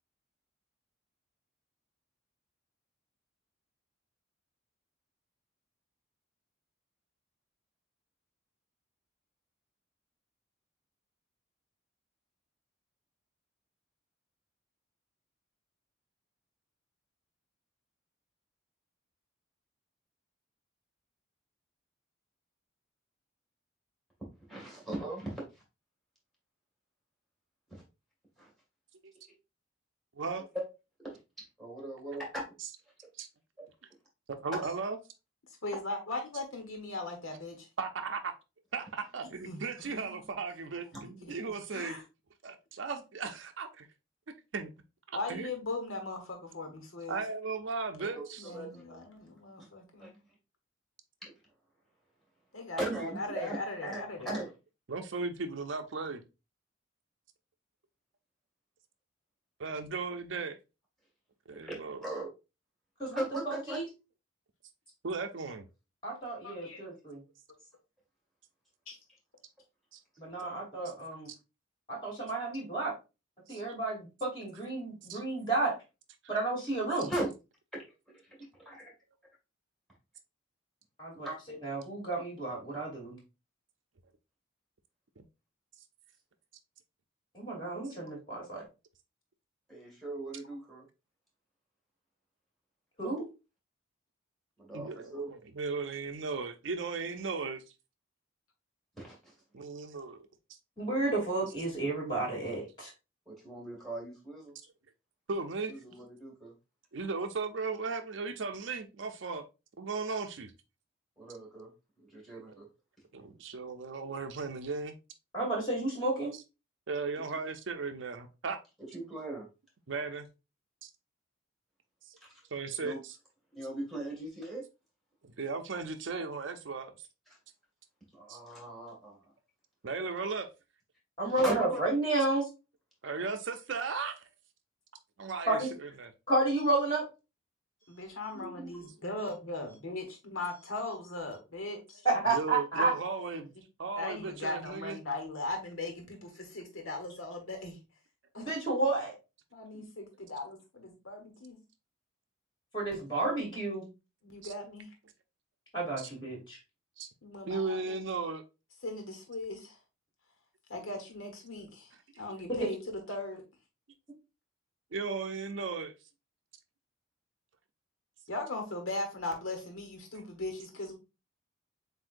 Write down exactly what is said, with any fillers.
Hello? What? Oh, what up, what up? Hello? Hello? Squeeze, like, why you let them get me out like that, bitch? Bitch, you hella fucking bitch. You gonna say... Why you didn't boom that motherfucker for me, Squeeze? I ain't gonna lie, bitch. They got it. Out of there, out of there, out of there. Them Philly people do not play. I'm doing that. Cause what the fuck, Keith? Who echoing? I thought, yeah, seriously. But no, I thought, um, I thought somebody had me blocked. I see everybody fucking green, green dot, but I don't see a room. I was about to say now, who got me blocked? What I do? Oh my god, I'm turning this Wi-Fi. Hey, sure, what to do, Carl? Who? My dog. You don't even know it. You don't even know it. You don't even know it. Where the fuck is everybody at? What you want me to call you, Swizzle? Who, me? Swizzle, what to do, Carl? You know, what's up, bro? What happened? Yo, you talking to me? My fault. What going on with you? What up, Carl? Just chilling, Carl. Chill, man. I'm over here playing the game. I'm about to say, you smoking? Yeah, you don't hide this shit right now. Ha. What you playing? Madden. twenty-six. You don't be playing G T A? Yeah, I'm playing G T A on Xbox. Uh, uh. Naila, roll up. I'm rolling up right now. Hurry up, sister. I'm hiding shit right now. Cardi, you rolling up? Bitch, I'm rolling these dubs up, bitch. My toes up, bitch. Yo, yo, always, always bitch ass nigga. Naila. I've been begging people for sixty dollars all day. Bitch, what? I need sixty dollars for this barbecue. For this barbecue? You got me. I got you, bitch. You, you really know it. Send it to Swizz. I got you next week. I don't get paid till the third. You don't even know it. Y'all gonna feel bad for not blessing me, you stupid bitches, because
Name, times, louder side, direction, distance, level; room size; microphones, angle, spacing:
voice 1, 24.5-25.4 27.7-27.8 28.4-28.5 31.6-32.4 40.9-41.0 48.0-48.2 48.5-48.8 50.0-50.1 51.2-51.3 52.8-54.5 61.6-61.8 62.0-62.3 63.1-63.8 77.1-77.3 78.7-78.9 81.2-81.4 89.7-90.8 94.6-95.3 99.0-99.3 103.3-104.5 105.7-106.5 111.2-111.7 112.0-112.7 118.9-119.5 122.8-123.0 123.6-124.6 128.1-129.2 131.4-131.8 137.8-138.0 138.3-138.8, right 2 dB, ahead, 2.0 m, -38 dB
voice 2, 34.3-35.0 37.8-38.3 38.7-42.0 42.4-43.9 44.5-44.7 45.3-45.5 47.1-48.5 54.9-56.2 59.6-60.6 61.5-62.0 65.0-65.6 69.9-70.0 73.5-73.6 75.1-75.2 85.2-85.3 94.7-97.6 99.5-100.2 105.3-105.7 106.9-109.5 109.8-110.5 112.5-112.6 113.1-115.0 116.3-116.4 116.9-118.6 119.9-120.3 120.8-120.9 122.1-122.2 122.5-123.2 125.2-127.0 128.3-128.4 129.8-130.5 133.0-134.3 135.2-136.1 142.3-143.5 143.8-145.0 154.4-154.5 156.0-156.1 157.0-157.1 157.5-158.4 164.9-165.9, right 4 dB, 65° right, 0.5 m, -36 dB
voice 3, 35.6-37.7 39.4-40.2 41.2-42.0 45.1-47.2 48.4-50.1 52.5-54.4 66.4-66.8 68.9-69.0 137.9-142.0 144.0-147.8 148.3-148.6 149.5-151.6 154.2-154.9 157.2-158.0 158.8-159.8 160.7-163.4 168.3-170.9, left 2 dB, 90° left, 1.3 m, -39 dB
voice 4, 63.0-63.9 66.0-67.2 70.2-71.3 71.9-72.9 73.5-75.7 76.3-77.1 81.0-83.2 87.3-88.6 93.0-93.2 100.8-102.9 115.3-116.3 131.2-132.4 135.5-135.7 136.3-137.0 142.2-142.9 148.4-149.1 149.7-149.8 152.7-153.9 155.7-156.6, right 2 dB, 20° left, 2.8 m, -31 dB
7.5 x 2.7 x 2.5 m
head